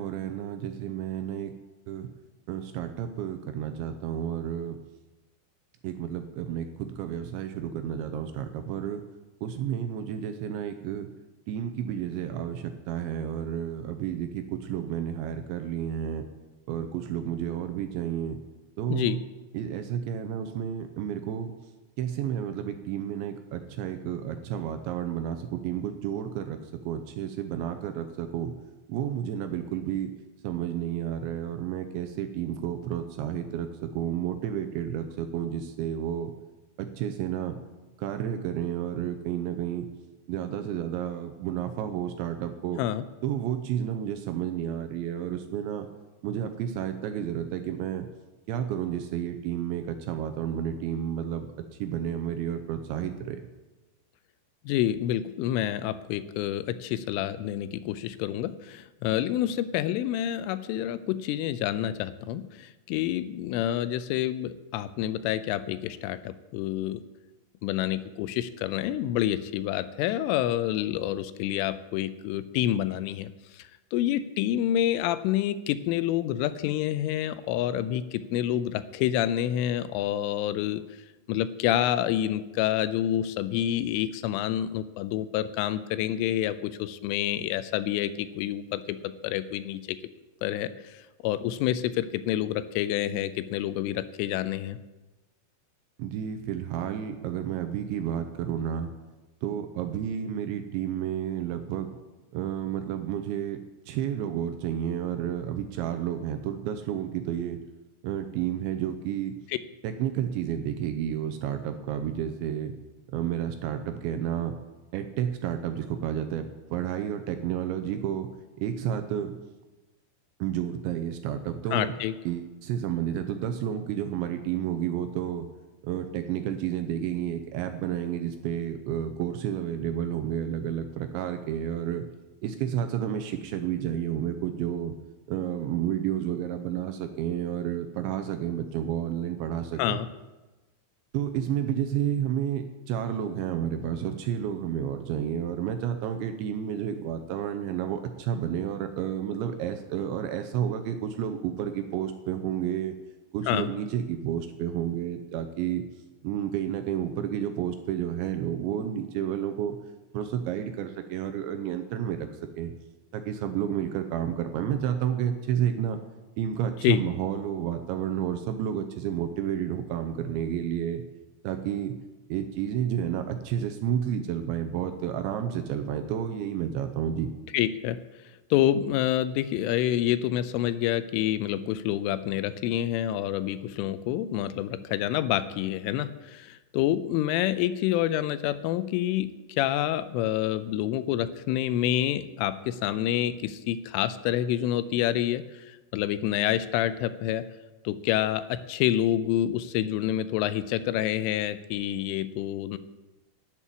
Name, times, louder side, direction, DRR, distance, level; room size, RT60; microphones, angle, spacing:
voice 1, 0.0-1.5 1.9-2.1 2.5-4.8 5.8-9.0 9.4-11.1 11.5-16.3 16.7-18.4 18.8-19.2 19.5-21.5 22.0-26.6 26.9-28.5 28.9-30.1 30.4-36.3 36.8-37.6 38.0-39.9 40.3-42.8 43.2-45.9 46.2-48.1 48.5-51.5 51.8-53.4 96.0-98.9 99.4-102.0 102.3-103.6 103.9-107.6 108.0-109.3 109.8-112.7 113.1-114.6 114.9-118.3 118.6-119.4 120.4-121.9 122.3-125.5 125.8-132.1 132.4-134.9 135.3-140.0 141.1-152.9 153.3-155.8 156.2-159.8 160.1-162.3 162.6-162.7 163.1-166.0 166.4-171.0 171.4-172.0 172.3-177.3, right 10 dB, 85° right, 7 dB, 2.8 m, -31 dB
voice 2, 54.7-67.0 67.6-73.3 73.9-80.8 81.3-90.0 90.4-91.0 91.2-94.8 121.7-122.1 139.8-140.1 153.5-153.7 166.8-167.0 177.5-178.0 178.5-189.3 189.6-197.5 197.9-202.8, left 12 dB, 85° left, 13 dB, 3.1 m, -28 dB
12.5 x 7.4 x 9.6 m, 1.1 s
omnidirectional pair, 5.8 m